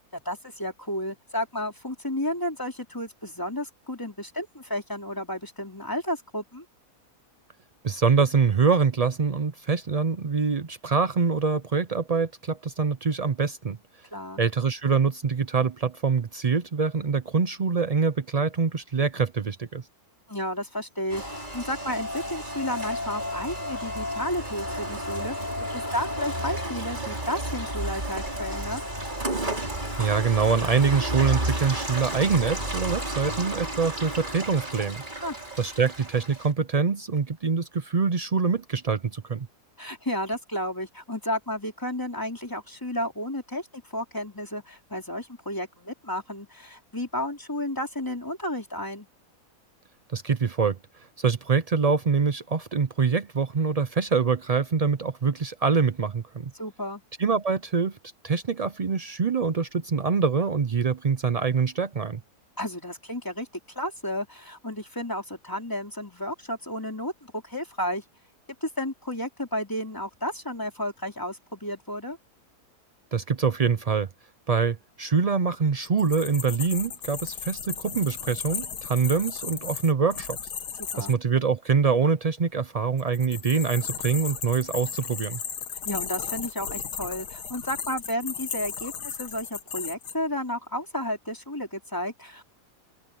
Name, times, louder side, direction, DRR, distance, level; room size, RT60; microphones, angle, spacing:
voice 1, 0.1-6.7 14.1-14.4 20.3-25.4 25.7-28.8 35.2-35.4 39.8-49.1 56.6-57.0 62.6-63.5 63.8-68.0 68.6-72.2 80.8-81.1 85.9-92.4, left 1 dB, 10° left, 3.7 m, -32 dB
voice 2, 7.8-13.8 14.4-19.8 30.0-35.0 35.6-39.5 50.1-50.8 51.2-56.5 57.2-58.0 58.2-62.2 73.1-74.1 74.5-80.4 81.0-85.4, right 5 dB, 80° right, 0.3 m, -24 dB
Rain, 21.1-36.5, right 1 dB, 30° right, 4.8 m, -32 dB
sound 1, 75.8-81.1 83.0-90.1, left 7 dB, 90° left, 2.0 m, -35 dB
open air
omnidirectional pair, 1.7 m